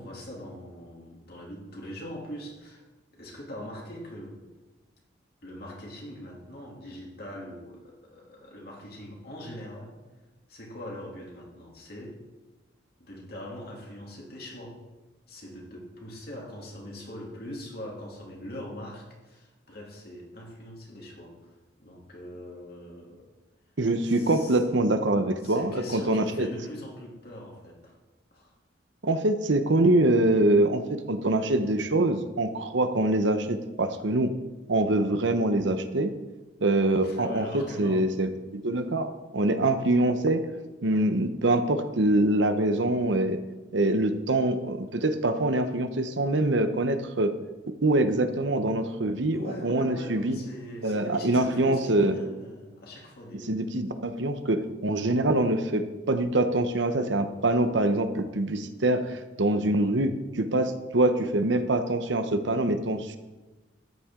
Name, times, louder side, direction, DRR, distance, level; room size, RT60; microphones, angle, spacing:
voice 1, 0.0-2.8 3.2-4.4 5.4-10.0 10.5-12.2 13.0-14.8 15.3-21.4 21.8-23.3 24.0-24.6 25.4-28.0 28.3-28.5 37.0-38.1 40.9-41.1 49.3-53.7, left 1 dB, 55° left, -2 dB, 2.8 m, -42 dB
voice 2, 23.8-26.5 29.0-34.3 34.7-36.1 36.6-40.4 40.8-43.4 43.7-47.3 47.8-50.4 50.8-52.1 53.5-63.2, right 2 dB, 80° right, 8 dB, 0.9 m, -24 dB
13.5 x 10.0 x 3.8 m, 1.1 s
head